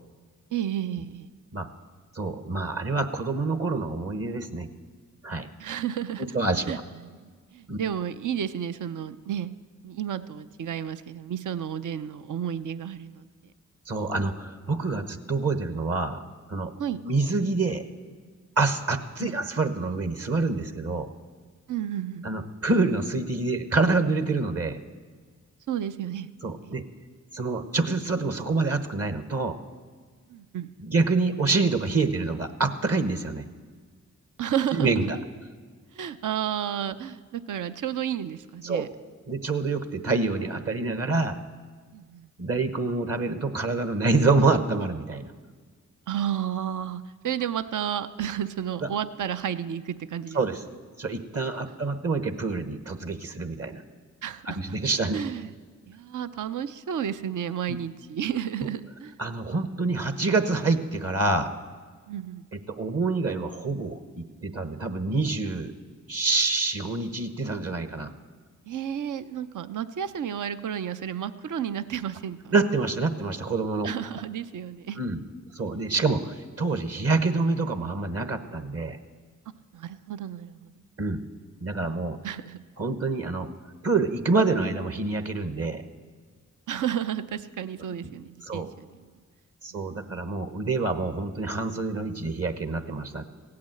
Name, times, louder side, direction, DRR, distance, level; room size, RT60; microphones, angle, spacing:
voice 1, 0.5-1.3 5.6-6.2 6.7-9.5 9.8-13.2 16.8-17.0 19.2-19.3 21.7-22.3 25.7-26.3 26.6-26.7 30.3-30.7 34.4-35.2 36.0-38.9 41.9-42.3 46.1-50.4 54.2-54.6 55.1-55.5 55.9-59.1 62.1-62.4 68.7-72.5 73.8-75.0 79.7-80.7 82.2-82.6 86.7-88.9 89.7-89.8, right 9 dB, 65° right, 12 dB, 0.6 m, -32 dB
voice 2, 2.1-4.7 5.2-5.5 6.2-6.8 7.7-7.8 13.9-16.2 16.5-16.7 17.0-17.8 18.6-21.1 22.2-24.8 26.4-26.8 27.3-29.6 30.8-33.4 34.7-35.2 38.6-38.9 39.3-41.4 42.4-45.3 48.8-48.9 50.3-50.6 51.0-53.8 54.4-55.2 59.2-61.5 62.5-65.7 66.1-68.1 72.5-73.9 74.9-75.2 75.5-79.0 81.0-81.2 81.6-82.2 82.8-83.5 83.8-85.8 88.4-88.7 89.6-93.2, right 3 dB, 50° right, 8 dB, 1.2 m, -26 dB
16.0 x 8.6 x 7.7 m, 1.5 s
cardioid pair, 45°, 32 cm